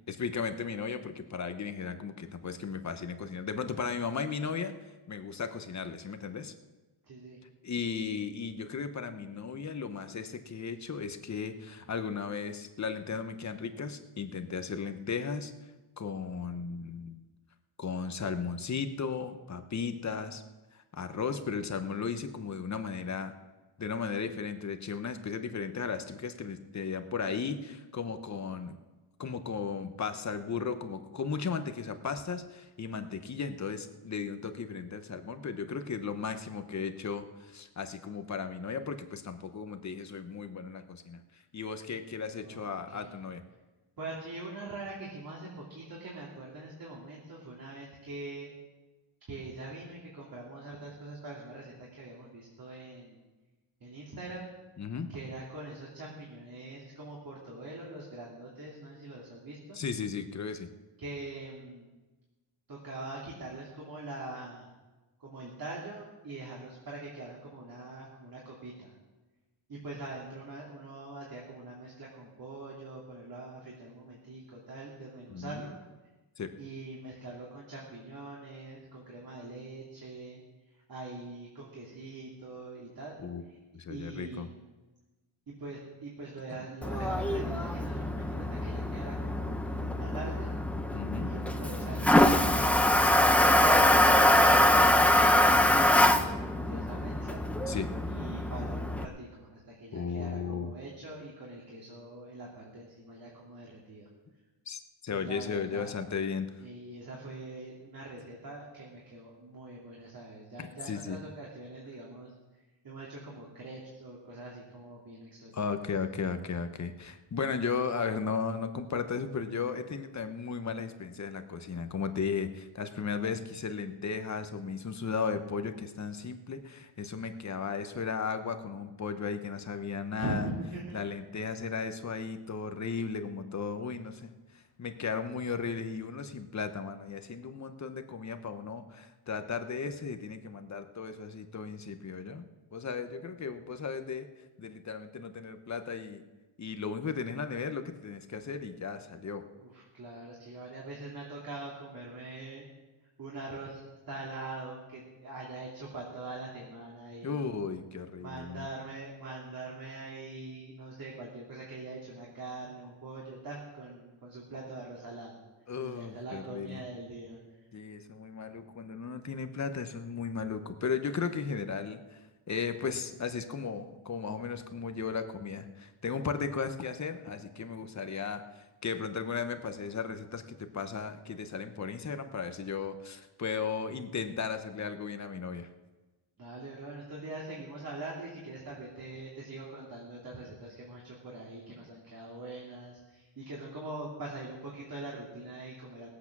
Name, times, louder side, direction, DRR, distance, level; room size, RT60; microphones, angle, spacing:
voice 1, 0.1-4.8 5.1-6.5 7.6-15.5 16.0-17.2 17.8-20.4 21.0-23.3 23.8-28.8 29.2-43.4 54.8-55.1 59.7-60.7 75.3-75.7 76.4-76.5 83.2-83.4 83.7-84.5 86.5-86.7 90.9-91.3 97.7-97.9 99.9-100.7 104.7-106.5 110.6-111.2 115.5-130.5 130.9-142.5 142.7-144.3 144.6-146.2 146.6-149.4 157.2-158.7 165.7-166.8 167.7-172.2 172.5-185.7, left 5 dB, 35° left, 8 dB, 0.9 m, -35 dB
voice 2, 7.0-7.4 42.3-43.1 44.0-48.5 49.2-53.2 53.8-54.5 55.1-59.8 61.0-61.9 62.7-64.7 65.2-68.9 69.7-75.8 76.6-80.4 80.7-83.2 83.5-83.6 83.9-84.6 85.6-90.6 91.2-93.1 93.3-97.5 98.1-104.1 105.1-105.9 106.6-112.3 112.8-115.5 130.2-131.0 149.6-152.7 153.2-157.4 158.2-165.4 165.8-167.4 167.7-167.8 168.5-168.6 186.4-196.1, right 2 dB, 45° right, -3 dB, 2.7 m, -43 dB
Toilet flush, 86.8-99.1, left 1 dB, 5° left, 0.6 m, -24 dB
19.0 x 8.4 x 6.1 m, 1.2 s
wide cardioid pair, 140°, 50 cm